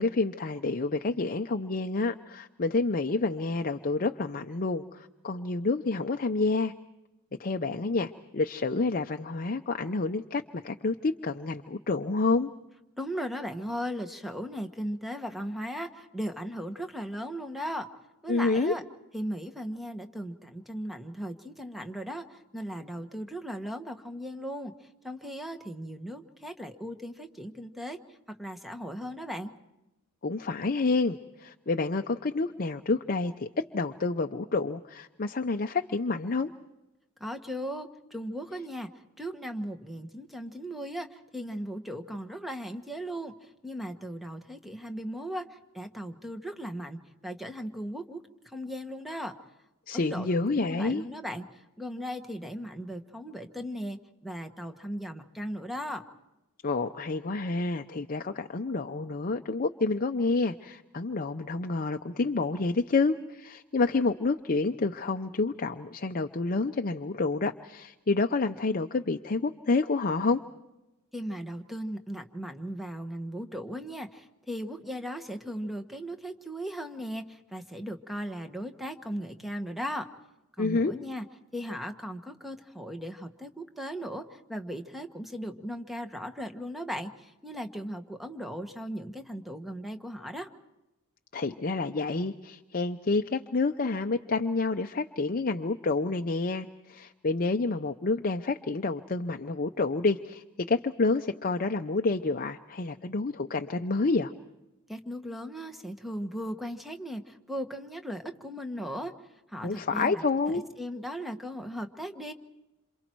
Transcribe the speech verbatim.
Cái phim tài liệu về các dự án không gian á, mình thấy Mỹ và Nga đầu tư rất là mạnh luôn, còn nhiều nước thì không có tham gia. Vậy theo bạn á nha, lịch sử hay là văn hóa có ảnh hưởng đến cách mà các nước tiếp cận ngành vũ trụ không? Đúng rồi đó bạn ơi, lịch sử này, kinh tế và văn hóa á, đều ảnh hưởng rất là lớn luôn đó. Với lại Ừ. á, thì Mỹ và Nga đã từng cạnh tranh mạnh thời chiến tranh lạnh rồi đó, nên là đầu tư rất là lớn vào không gian luôn. Trong khi á, thì nhiều nước khác lại ưu tiên phát triển kinh tế hoặc là xã hội hơn đó bạn. Cũng phải hen. Vậy bạn ơi, có cái nước nào trước đây thì ít đầu tư vào vũ trụ mà sau này đã phát triển mạnh không? Có chứ, Trung Quốc á nha, trước năm một nghìn chín trăm chín mươi á, thì ngành vũ trụ còn rất là hạn chế luôn. Nhưng mà từ đầu thế kỷ hai mươi mốt á, đã đầu tư rất là mạnh và trở thành cường quốc quốc không gian luôn đó. Ấn Xịn Độ thì dữ cũng như vậy vậy. luôn đó bạn. Gần đây thì đẩy mạnh về phóng vệ tinh nè và tàu thăm dò mặt trăng nữa đó. Ồ, hay quá ha, thì ra có cả Ấn Độ nữa, Trung Quốc thì mình có nghe, Ấn Độ mình không ngờ là cũng tiến bộ vậy đó chứ. Nhưng mà khi một nước chuyển từ không chú trọng sang đầu tư lớn cho ngành vũ trụ đó, điều đó có làm thay đổi cái vị thế quốc tế của họ không? Khi mà đầu tư n- ngạnh mạnh vào ngành vũ trụ á nha, thì quốc gia đó sẽ thường được các nước khác chú ý hơn nè và sẽ được coi là đối tác công nghệ cao nữa đó. Còn nữa Ừ. nha, thì họ còn có cơ hội để hợp tác quốc tế nữa và vị thế cũng sẽ được nâng cao rõ rệt luôn đó bạn, như là trường hợp của Ấn Độ sau những cái thành tựu gần đây của họ đó. Thì ra là vậy, hèn chi các nước á hả mới tranh nhau để phát triển cái ngành vũ trụ này nè. Vậy nếu như mà một nước đang phát triển đầu tư mạnh vào vũ trụ đi, thì các nước lớn sẽ coi đó là mối đe dọa hay là cái đối thủ cạnh tranh mới vậy? Các nước lớn á, sẽ thường vừa quan sát nè, vừa cân nhắc lợi ích của mình nữa. Họ Cũng thật ra phải là có thể thôi. xem đó là cơ hội hợp tác đi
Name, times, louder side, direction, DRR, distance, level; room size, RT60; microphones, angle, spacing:
voice 1, 0.0-6.7 7.4-12.5 18.3-18.7 30.2-36.5 49.9-51.0 56.6-70.4 80.6-80.9 91.3-104.3 109.6-110.6, left 3 dB, 40° left, 6 dB, 0.7 m, -29 dB
voice 2, 13.0-17.9 18.2-18.8 19.1-24.7 25.0-28.0 28.4-29.5 37.2-38.9 39.2-49.3 49.9-56.0 71.1-80.1 80.6-81.2 81.5-90.5 104.9-109.1 109.5-110.2 110.8-112.3, equal, ahead, 6 dB, 1.4 m, -37 dB
28.0 x 27.5 x 4.6 m, 0.96 s
head